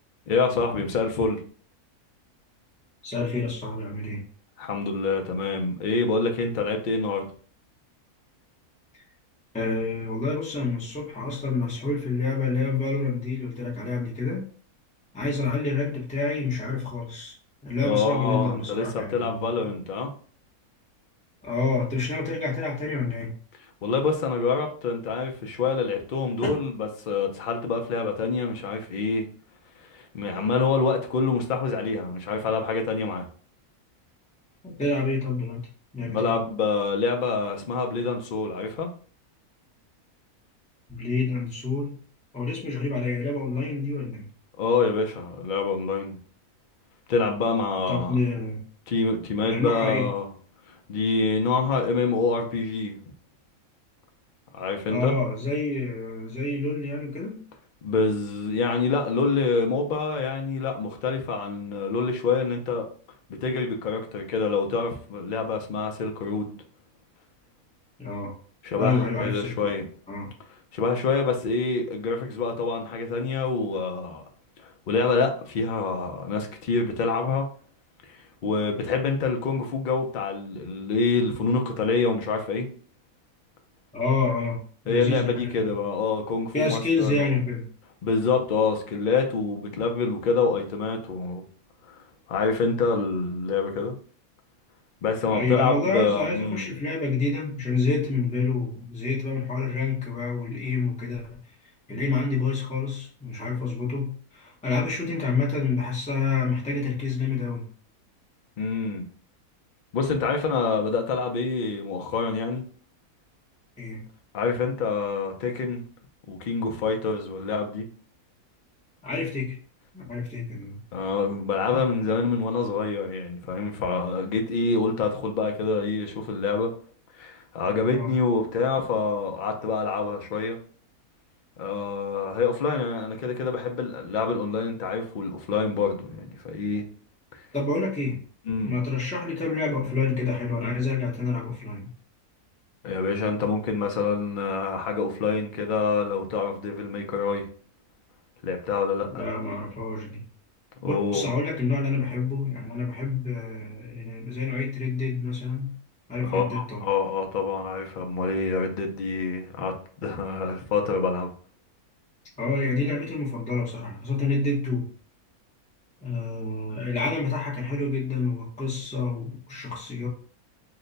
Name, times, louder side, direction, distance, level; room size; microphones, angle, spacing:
voice 1, 0.3-1.4 4.6-7.3 17.8-20.1 23.8-29.3 29.9-33.3 36.0-38.9 44.6-46.2 47.1-48.1 48.9-50.3 50.7-53.0 54.5-55.1 57.8-62.8 63.4-66.5 68.6-69.9 70.7-74.2 74.6-77.5 78.1-82.7 84.9-87.3 88.0-91.4 91.9-92.0 92.3-93.9 95.0-96.7 108.6-109.1 109.9-112.6 114.3-115.8 116.3-117.9 120.9-126.7 127.1-130.6 131.6-136.8 137.3-137.4 138.5-138.7 142.8-147.5 148.4-149.2 150.8-151.3 156.2-159.7 160.0-161.3, left 4 dB, 75° left, 0.4 m, -26 dB
voice 2, 3.0-4.2 9.5-14.5 15.1-17.3 17.6-19.7 21.4-23.4 26.4-26.5 34.6-35.7 35.9-36.4 40.9-42.0 42.3-44.3 47.9-48.6 49.5-50.1 54.9-57.4 68.0-68.3 68.8-69.8 70.1-70.3 83.9-85.7 86.5-87.7 95.3-101.3 101.9-107.7 113.8-114.0 119.0-119.6 119.9-120.8 127.9-128.1 137.5-138.2 138.6-141.9 149.1-150.2 150.8-155.7 156.1-156.8 162.4-164.9 166.0-170.1, left 4 dB, 5° left, 0.6 m, -28 dB
2.8 x 2.1 x 3.9 m
omnidirectional pair, 1.6 m